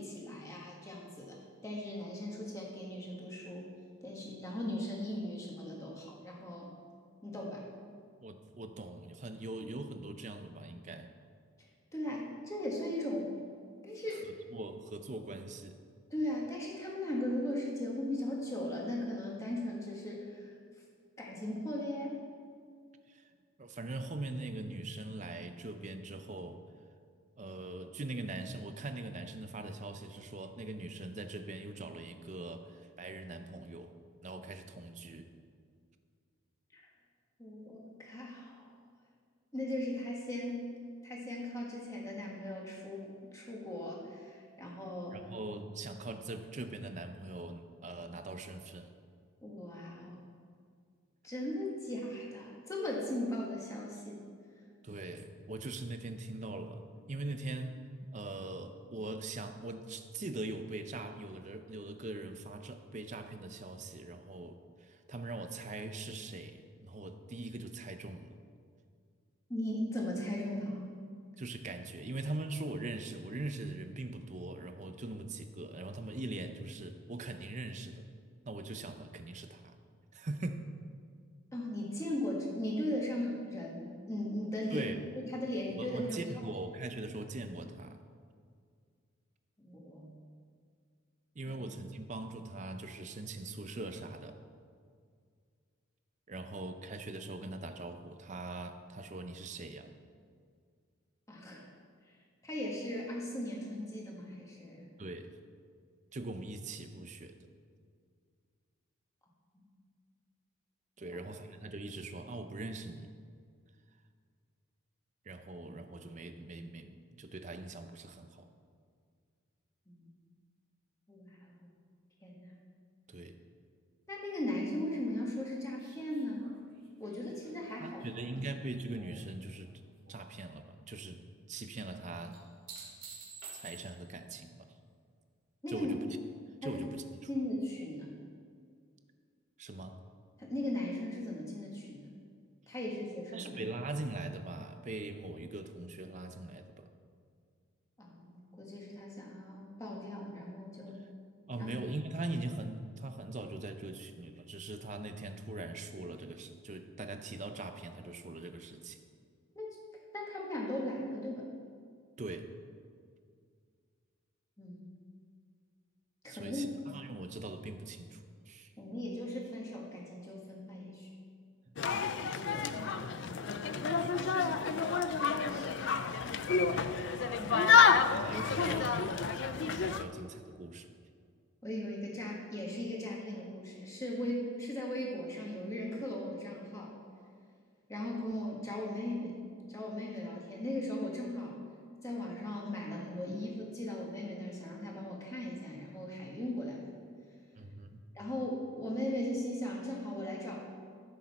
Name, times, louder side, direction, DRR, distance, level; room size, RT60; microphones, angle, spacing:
voice 1, 0.0-1.4 1.6-3.6 4.0-6.7 7.2-7.6 11.9-13.3 13.8-14.3 16.1-20.5 21.2-22.2 36.7-36.8 37.4-38.7 39.5-40.7 41.0-43.0 43.3-45.2 49.4-50.2 51.2-54.2 69.5-70.8 81.5-84.8 85.3-86.2 89.6-90.1 91.5-91.6 101.3-101.7 102.0-102.2 102.4-104.9 109.5-109.6 111.0-111.2 119.9-120.1 121.1-121.5 122.2-122.5 124.1-126.6 127.0-128.0 135.6-136.0 136.6-136.9 137.3-138.1 140.4-142.1 142.7-143.5 148.0-151.0 151.6-151.7 159.5-159.8 160.1-161.5 164.6-164.8 166.2-166.6 168.8-171.1 174.7-174.9 175.2-175.7 177.4-177.6 181.6-186.9 187.9-189.3 189.7-191.6 192.0-196.9 198.1-200.6, left 1 dB, 15° left, -3 dB, 1.5 m, -38 dB
voice 2, 8.2-11.1 14.1-14.2 14.5-15.8 23.1-23.3 23.6-26.6 27.4-34.0 34.2-35.3 45.1-48.9 54.8-57.8 58.1-68.4 71.4-78.1 78.5-79.8 80.1-80.6 84.7-85.0 85.8-88.0 91.3-94.4 96.3-99.9 105.0-105.3 106.1-107.4 111.0-113.1 115.2-118.5 123.1-123.4 127.8-129.7 130.1-131.2 131.5-132.4 133.5-134.7 135.7-136.0 136.6-137.3 139.6-140.0 143.3-146.9 151.5-159.0 162.2-162.5 166.2-168.7 171.7-172.9 178.1-179.2 179.6-180.9 197.5-198.0, right 2 dB, 35° right, 8 dB, 0.6 m, -42 dB
sound 1, 125.8-129.3 129.6-130.2 132.3-134.2 136.8-136.9, right 5 dB, 70° right, 2.6 m, -51 dB
sound 2, 171.8-180.0, left 6 dB, 55° left, 0.4 m, -29 dB
14.5 x 6.6 x 4.2 m, 2.1 s
head